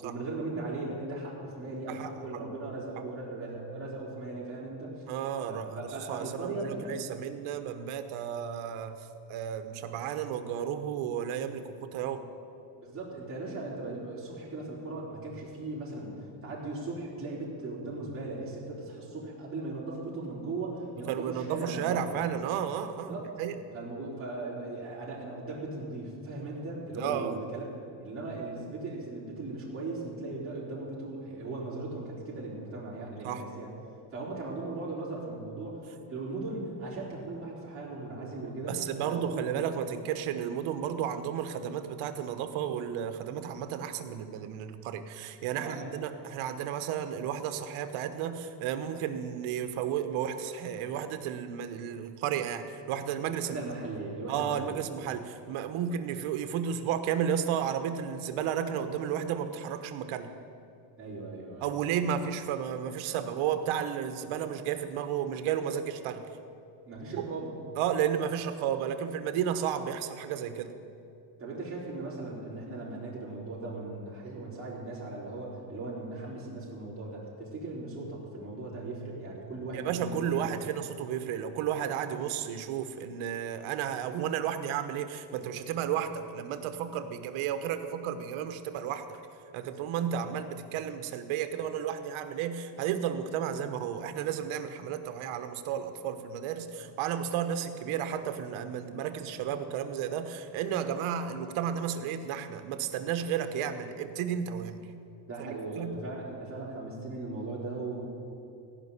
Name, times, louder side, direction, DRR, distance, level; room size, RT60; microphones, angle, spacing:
voice 1, 0.0-5.0 5.5-6.9 12.8-22.1 23.1-23.3 23.7-27.7 28.0-33.7 34.1-38.8 39.0-39.5 45.6-45.8 53.4-54.8 61.0-61.7 66.9-67.6 71.4-80.5 105.3-108.0, right 2 dB, 25° right, -7 dB, 4.0 m, -38 dB
voice 2, 5.1-9.0 9.3-11.6 11.9-12.3 21.1-23.6 27.0-27.4 33.2-33.4 38.6-53.6 54.3-60.3 61.6-66.3 67.2-67.3 67.8-70.7 79.7-89.2 89.5-104.8 105.4-106.0, right 9 dB, 75° right, 9 dB, 1.2 m, -33 dB
15.5 x 6.1 x 9.7 m, 2.6 s
cardioid pair, 115°, 48 cm